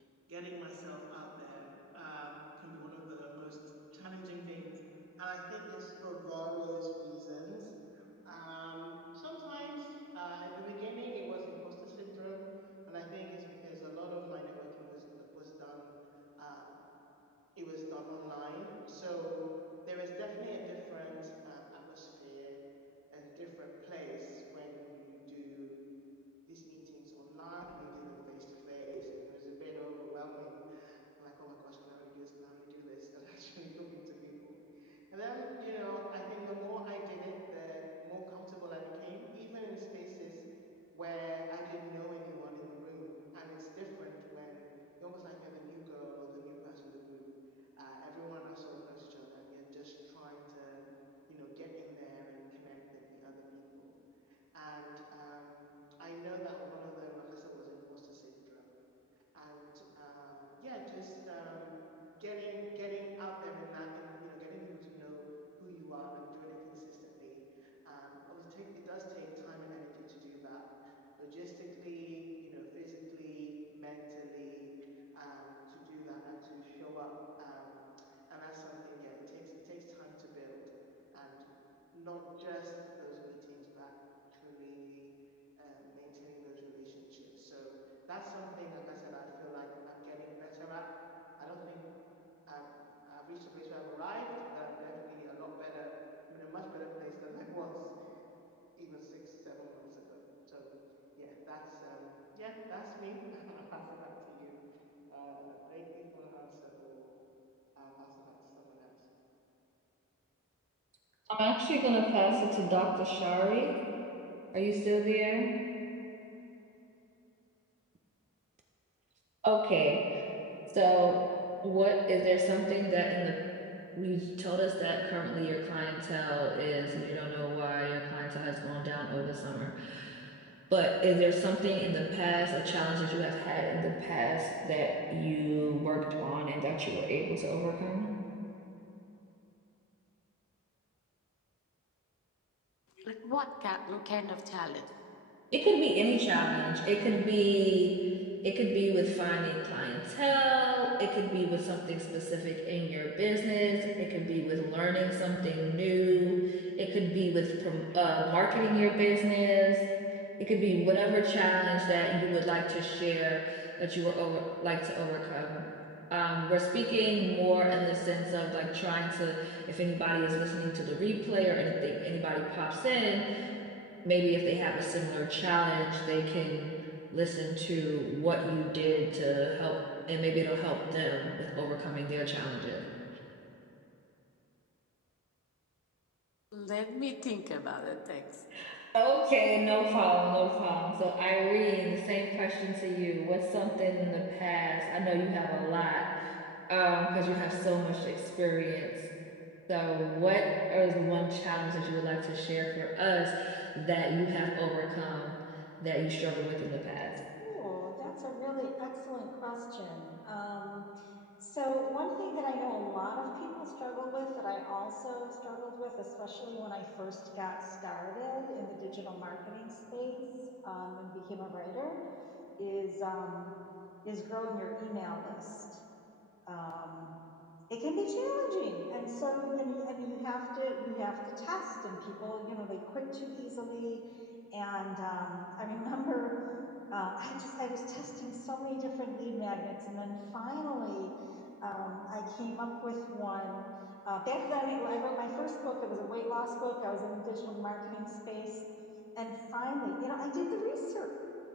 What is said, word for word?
getting myself out there um, can be one of the most challenging things. And I think it's for various reasons. Um, sometimes, uh, in the beginning, it was imposter syndrome, and I think it's because a lot of my networking was, was done, uh, it was done online. So there is definitely a different uh, atmosphere and different place when you do these meetings online and you do them face to face. It was a bit overwhelming. I'm like, oh my gosh, can I really do this? Can I really do this? And actually talking to people. And then, you know, I think the more I did it, the more comfortable I became, even in spaces where I didn't know anyone in the room. And it's different when you're almost like you're the new girl or the new person in the group. Uh, everyone else sort of knows each other, and you're just trying to, you know, get in there and connect with the other people. And um, I know that one of them, like I said, was imposter syndrome. And um, yeah, just um, getting getting out there and that, you know, getting people to know who you are and doing it consistently. Um, obviously, it does take time and energy to do that. Logistically, you know, physically, mentally, um, to do that and to show up. Um, and that's something, yeah, it takes it takes time to build. And not just those meetings, but truly um, maintaining those relationships. So that's something, like I said, I feel like I'm getting better at. I don't think I've, I've reached a place where I've arrived, but I'm definitely a lot better, I'm in a much better place than I was even six, seven months ago. So yeah, that's um, yeah, that's me. I'll pass it back to you. Uh, thank you for the answer, or I'll pass it back to someone else. I'm actually going to pass it to Doctor Shari. Are you still there? Okay. So, what is there something that in the you told us that currently your clientele is, and you don't know why your clientele has gone down over the summer. But is there something in the past, a challenge that you have had in the past that you worked on and that you were able to overcome? Like what kind of challenge? It could be any challenge. It could be it could be with finding clientele. It could be with something specific in your business. It could be with learning something new. It could be with uh, marketing your business. It could be whatever challenge that you would like to share that you would over, like to overcome. Um, we're speaking more in the sense of like trying to, if anybody is listening to the replay or anything, anybody pops in, maybe if they have a similar challenge, they can listen to what you did to help, and maybe it'll help them with overcoming their challenges. Let me think about it, thanks. Okay, no problem, no problem. So Irene, the same question to you. What's something in the past? I know you have a lot because um, you have so much experience. So what is the one challenge that you would like to share for us that you have overcome that you struggled with in the past? Oh, that's a really excellent question. Um, so one thing that I know a lot of people struggle with that I also struggled with, especially when I first got started in the digital marketing space um, and became a writer, is um, is growing your email list. Um, it can be challenging, and so and and you have to you have to test, and people, you know, they quit too easily. And um, I remember uh, I just I was testing so many different lead magnets, and then finally um, I came up with one. Uh, back then, it, I wrote my first book. It was a weight loss book. I was in the digital marketing space, and finally, you know, I did the research.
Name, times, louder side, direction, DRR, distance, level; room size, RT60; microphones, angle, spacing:
voice 1, 0.3-3.6 3.9-4.8 5.2-12.5 12.9-15.9 16.4-16.7 17.6-19.4 19.9-22.6 23.1-25.8 26.5-40.4 40.9-44.6 45.0-47.2 47.8-50.8 51.3-54.0 54.5-58.8 59.3-61.7 62.2-65.2 65.6-74.7 75.1-77.1 77.4-77.8 78.3-80.6 81.1-81.5 81.9-83.9 84.4-85.1 85.6-87.8 88.1-90.9 91.4-91.8 92.5-92.7 93.0-95.9 96.3-97.9 98.8-100.2 100.5-100.7 101.2-102.1 102.3-104.6 105.1-107.1 107.8-108.9, right 1 dB, 70° right, -1 dB, 1.3 m, -47 dB
voice 2, 111.4-113.8 114.5-115.6 119.4-120.2 120.7-121.2 121.6-123.4 124.0-130.3 130.7-138.1 145.5-148.2 148.4-159.8 160.1-165.6 166.1-173.5 174.0-179.8 180.1-182.8 188.5-196.3 196.7-198.9 199.7-207.1, right 2 dB, 35° right, 1 dB, 0.5 m, -30 dB
voice 3, 143.0-144.9 186.5-188.4, left 6 dB, 70° left, 11 dB, 0.4 m, -37 dB
voice 4, 207.4-211.1 211.5-220.2 220.6-222.0 222.6-223.5 224.0-225.5 226.5-227.1 227.7-234.0 234.5-236.4 236.9-241.2 241.6-243.7 244.0-248.5 249.2-251.1, left 1 dB, 20° left, 1 dB, 0.8 m, -38 dB
14.5 x 7.4 x 2.6 m, 3.0 s
head